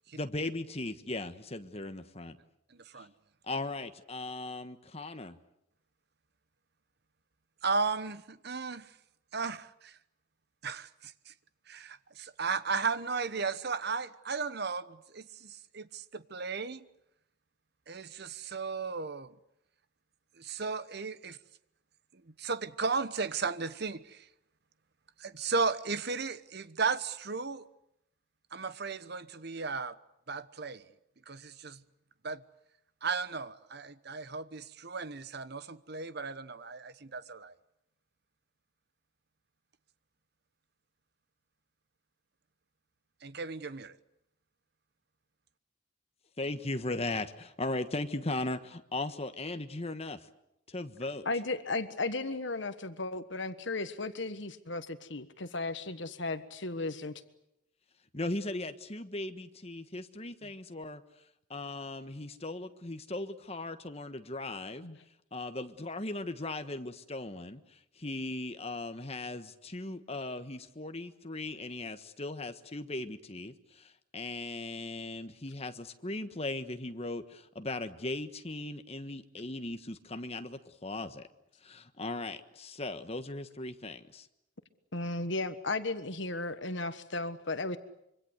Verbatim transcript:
The baby teeth, yeah. He said that they're in the front. In the front. All right. Um, Connor. Um, mm, uh, I, I have no idea. So I, I don't know. It's it's the play. It's just so so if so the context and the thing. So if it is, if that's true, I'm afraid it's going to be a bad play because it's just. But I don't know. I I hope it's true and it's an awesome play. But I don't know. I, I think that's a lie. And Kevin, you're muted. Thank you for that. All right. Thank you, Connor. Also, Ann, did you hear enough to vote? I did. I, I didn't hear enough to vote, but I'm curious. What did he say about the teeth? Because I actually just had two wisdom teeth. No, he said he had two baby teeth. His three things were um, he stole a, he stole the car to learn to drive. Uh, the car he learned to drive in was stolen. He um, has two, uh, he's forty-three and he has still has two baby teeth. And he has a screenplay that he wrote about a gay teen in the eighties who's coming out of the closet. All right. So those are his three things. Mm, yeah, I didn't hear enough though, but I was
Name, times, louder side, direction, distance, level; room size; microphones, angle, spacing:
voice 1, 0.1-2.4 3.0-3.1 3.4-5.4 46.4-50.3 50.7-51.3 58.1-61.0 61.5-64.9 65.3-81.3 81.6-84.3, left 2 dB, 30° left, 1.4 m, -38 dB
voice 2, 7.6-8.9 9.3-9.9 10.6-11.3 11.7-16.8 17.9-19.3 20.4-21.4 22.4-24.2 25.2-27.6 28.5-30.0 30.3-30.8 31.3-31.8 32.2-32.4 33.0-37.5 43.2-44.0, right 4 dB, 55° right, 1.1 m, -35 dB
voice 3, 51.2-57.1 64.8-65.0 84.9-87.8, left 2 dB, 60° left, 1.4 m, -35 dB
26.0 x 24.5 x 8.1 m
head